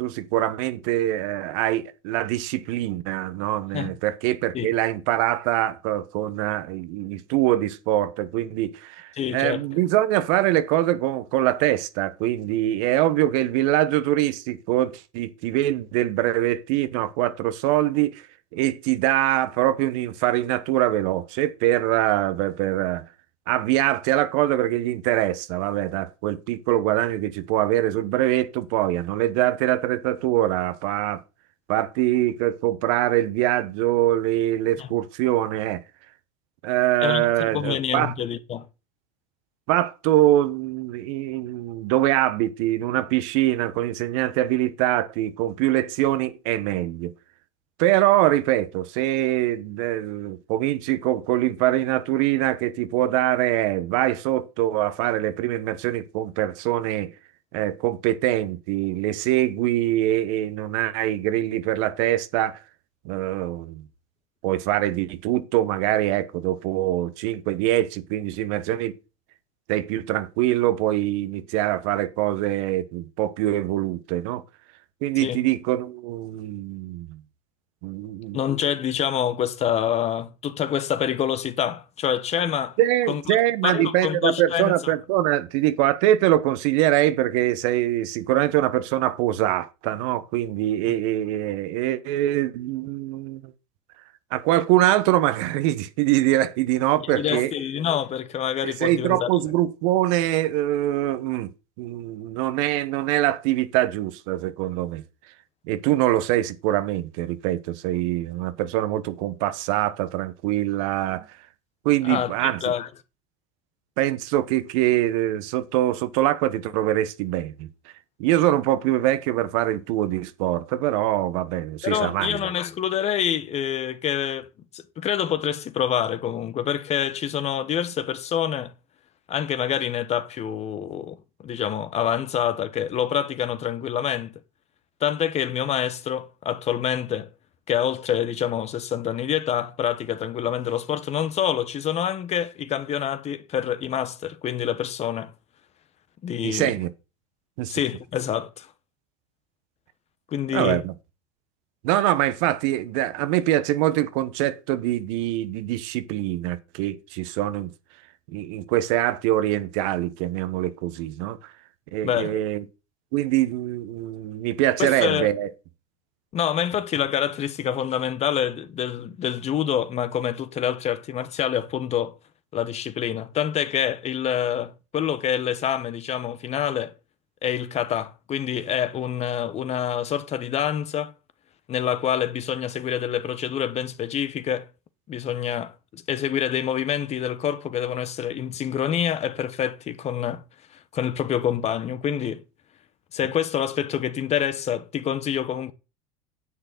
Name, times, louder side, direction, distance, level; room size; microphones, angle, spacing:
voice 1, 0.0-18.2 18.5-23.1 23.5-31.2 31.7-35.8 36.6-38.1 39.7-47.1 47.8-57.1 57.5-62.6 63.0-63.8 64.4-69.0 69.7-74.4 75.0-77.2 77.8-78.4 82.8-93.5 94.3-97.5 98.6-101.5 101.8-105.0 105.7-111.3 111.8-112.6 114.0-117.7 118.2-122.4 146.4-146.9 147.6-147.8 150.5-150.9 151.8-157.7 158.3-161.5 161.9-162.6 163.1-165.5, right 14 dB, 70° right, 1.2 m, -23 dB
voice 2, 9.2-9.6 34.8-34.9 37.0-38.7 75.2-75.4 78.3-82.8 83.1-83.4 83.6-84.9 97.1-99.3 112.0-112.9 121.8-124.5 124.7-128.7 129.3-134.3 135.0-137.3 137.7-145.3 146.2-146.7 147.7-148.7 150.3-150.8 162.0-162.4 164.8-165.3 166.3-172.2 172.5-176.9 177.4-181.1 181.7-184.7 185.1-190.4 190.9-192.4 193.1-195.7, left 9 dB, 40° left, 1.1 m, -26 dB
9.7 x 8.1 x 4.1 m
hypercardioid pair, 95°, 18 cm